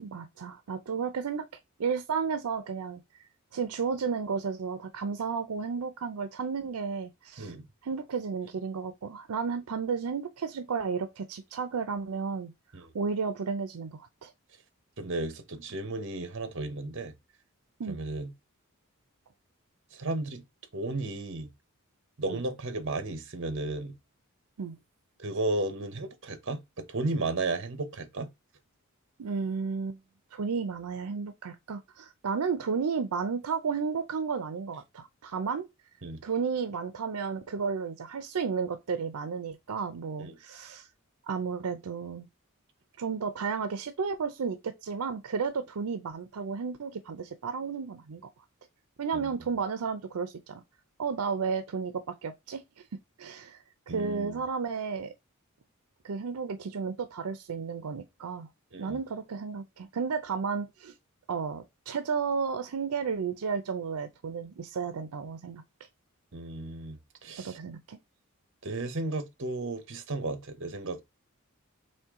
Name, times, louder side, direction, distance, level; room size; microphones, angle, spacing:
voice 1, 0.0-1.5 1.8-3.0 3.5-7.5 7.8-12.5 12.9-14.3 17.8-18.0 22.3-22.4 24.6-24.8 29.2-30.0 30.3-35.7 36.2-40.9 41.3-42.3 43.0-48.2 49.0-50.6 51.0-52.6 53.2-53.6 53.9-55.1 56.0-58.5 58.8-61.0 61.3-65.6 67.4-68.0, right 5 dB, 90° right, 0.5 m, -33 dB
voice 2, 15.0-17.1 17.9-18.3 19.9-20.4 20.7-21.5 22.2-24.0 25.2-28.3 36.0-36.2 40.2-40.4 49.1-49.3 53.9-54.4 58.7-59.0 66.3-67.6 68.6-71.1, right 2 dB, 60° right, 0.9 m, -34 dB
4.4 x 3.2 x 3.6 m
head